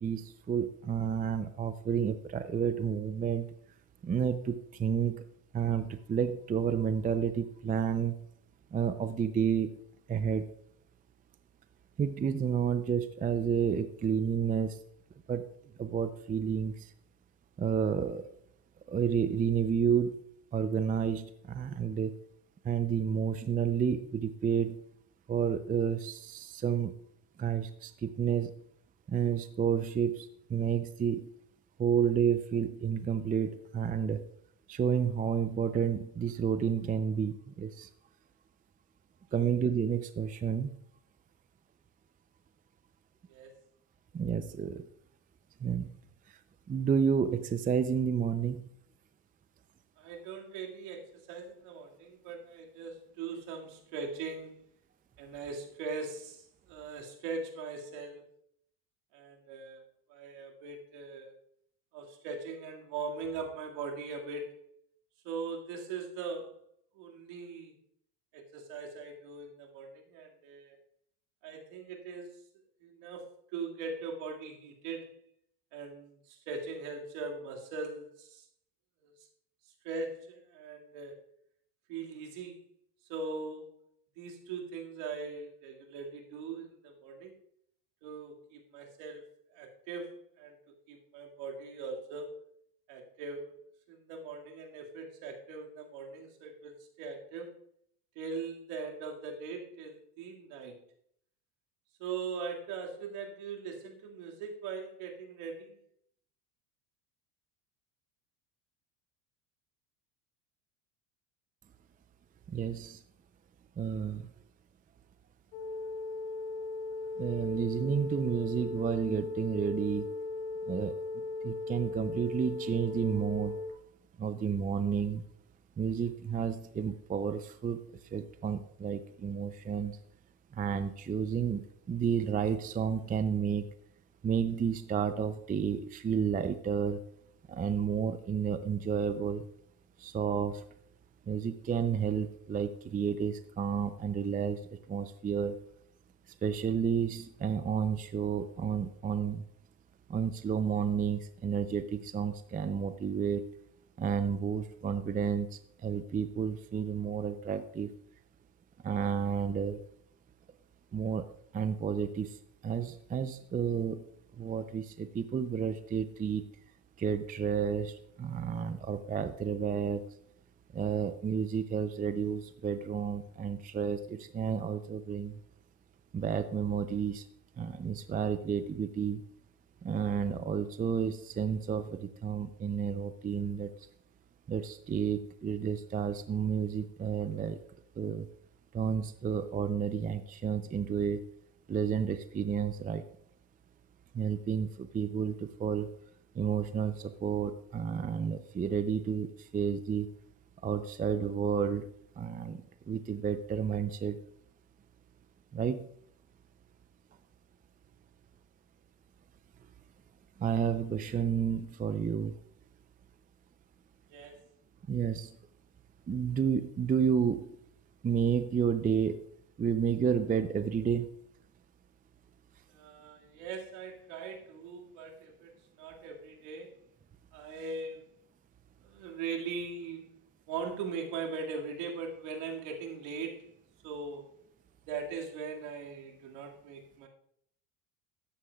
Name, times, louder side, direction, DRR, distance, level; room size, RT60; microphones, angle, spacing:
voice 1, 0.0-3.5 4.0-5.2 5.5-8.1 8.7-9.7 10.1-10.5 12.0-14.8 15.3-15.5 15.8-16.9 17.6-18.2 18.9-20.2 20.5-22.1 22.6-24.8 25.3-26.9 27.4-28.5 29.1-31.3 31.8-34.2 34.7-37.9 39.3-40.7 44.1-44.9 45.6-45.9 46.7-48.6 112.5-113.0 113.8-114.3 117.2-120.1 120.7-120.9 121.4-123.6 124.2-125.2 125.8-127.8 128.1-130.0 130.5-133.7 134.2-137.0 137.5-139.5 140.0-140.6 141.3-144.6 144.9-145.6 146.4-149.4 150.1-153.4 154.0-157.9 158.8-159.8 160.9-161.2 161.5-162.4 162.6-164.0 164.4-166.4 167.0-170.0 170.7-175.4 176.1-177.2 177.6-179.2 179.8-183.7 184.5-187.6 188.0-188.3 188.7-191.2 191.7-193.0 194.1-195.9 196.3-200.1 200.6-201.8 202.2-204.2 205.5-205.8 210.4-212.4 214.9-215.3 216.1-217.5 218.0-219.2 219.6-221.1, right 7 dB, 20° right, 11 dB, 0.5 m, -31 dB
voice 2, 50.0-54.7 55.2-58.2 59.1-59.8 60.1-61.4 61.9-64.6 65.2-66.6 66.9-67.8 68.3-70.8 71.4-72.4 72.8-75.1 75.7-78.5 79.0-79.2 79.8-81.2 81.9-82.6 83.1-83.8 84.2-87.4 88.0-90.5 90.9-92.4 92.9-93.5 93.9-96.7 97.0-97.6 98.2-100.8 102.0-105.8 214.1-214.4 222.7-226.8 227.3-228.1 228.8-230.2 230.5-233.5 233.8-234.3 234.9-237.1, right 4 dB, 65° right, 1 dB, 2.2 m, -40 dB
sound 1, 115.5-123.7, left 3 dB, 65° left, 1.5 m, -38 dB
13.5 x 10.0 x 2.3 m, 0.68 s
hypercardioid pair, 85°, 47 cm